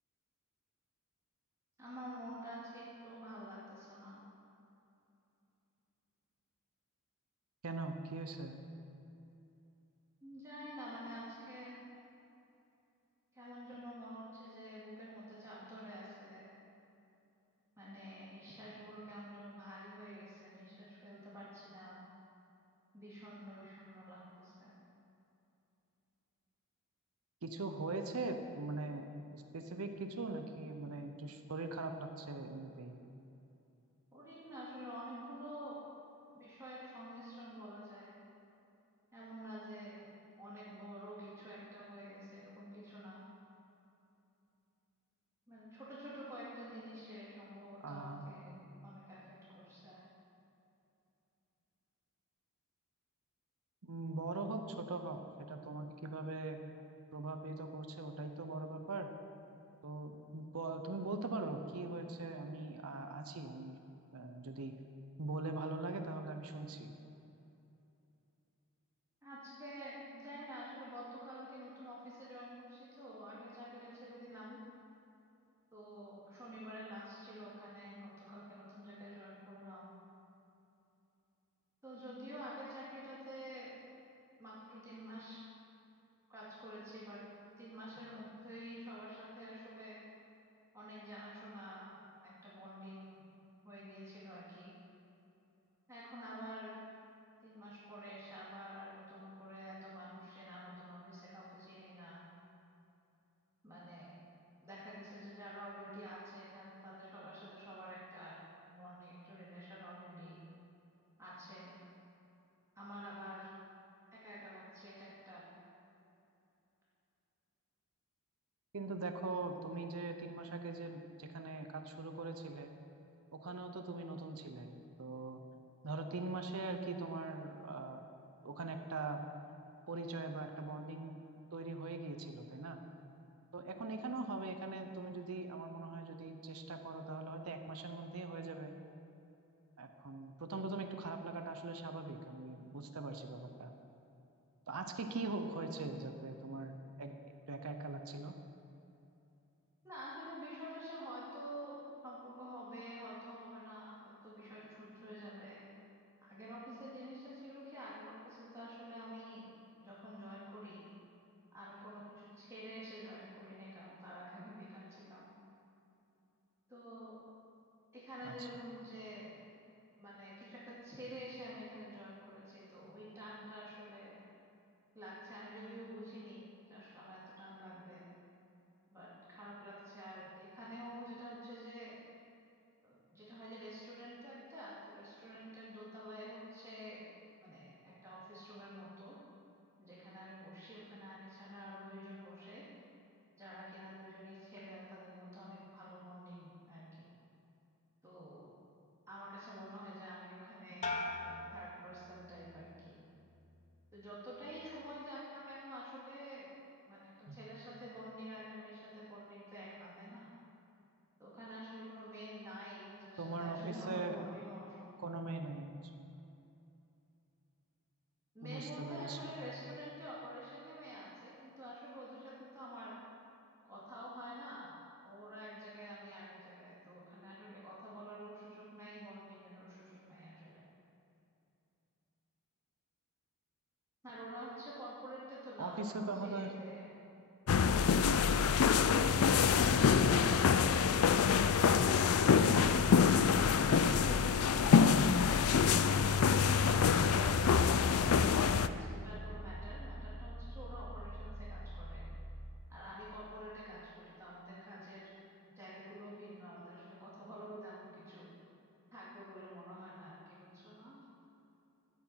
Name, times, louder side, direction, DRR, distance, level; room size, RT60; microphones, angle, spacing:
voice 1, 1.8-4.2 10.2-11.8 13.3-16.5 17.8-22.0 22.9-24.7 34.1-35.8 36.3-38.1 39.1-40.1 40.4-43.2 45.5-48.6 48.8-50.0 69.2-74.6 75.7-80.0 81.8-83.7 84.4-85.5 86.3-87.2 87.6-90.0 90.7-93.3 93.6-94.7 95.9-96.8 97.4-102.2 103.6-104.1 104.6-108.4 108.6-110.4 111.2-111.8 112.7-113.5 114.1-115.5 149.8-155.6 156.2-159.5 159.8-160.8 161.5-165.3 166.7-167.2 167.9-169.3 170.0-174.2 174.9-178.1 178.9-182.0 182.8-187.0 187.4-189.2 189.8-192.7 193.4-197.1 198.0-198.5 199.1-203.0 203.9-206.5 206.9-210.3 211.2-215.2 218.3-223.0 223.6-224.7 225.0-230.6 234.0-236.8 237.8-239.3 240.0-244.7 245.2-247.8 248.2-252.1 252.7-255.1 255.5-258.3 258.9-261.0, equal, 15° right, -8 dB, 2.4 m, -49 dB
voice 2, 7.6-8.6 27.4-29.1 29.3-33.0 47.8-48.3 53.8-56.6 57.1-59.1 59.8-63.8 64.1-64.7 65.2-66.9 118.7-122.7 123.4-125.4 125.8-128.0 128.4-129.2 129.9-131.2 131.5-132.8 133.5-138.7 139.8-143.7 144.7-147.1 147.5-148.3 168.2-168.5 207.3-207.4 213.2-214.2 215.0-216.1 218.4-219.3 235.6-236.5, right 3 dB, 90° right, 6 dB, 0.8 m, -42 dB
sound 1, 200.8-202.6 203.0-203.5, left 3 dB, 35° left, 0.8 m, -42 dB
sound 2, 237.5-248.7, left 6 dB, 75° left, 0.4 m, -26 dB
sound 3, 247.1-252.7, equal, 5° left, 1.2 m, -45 dB
12.5 x 8.3 x 5.7 m, 2.8 s
head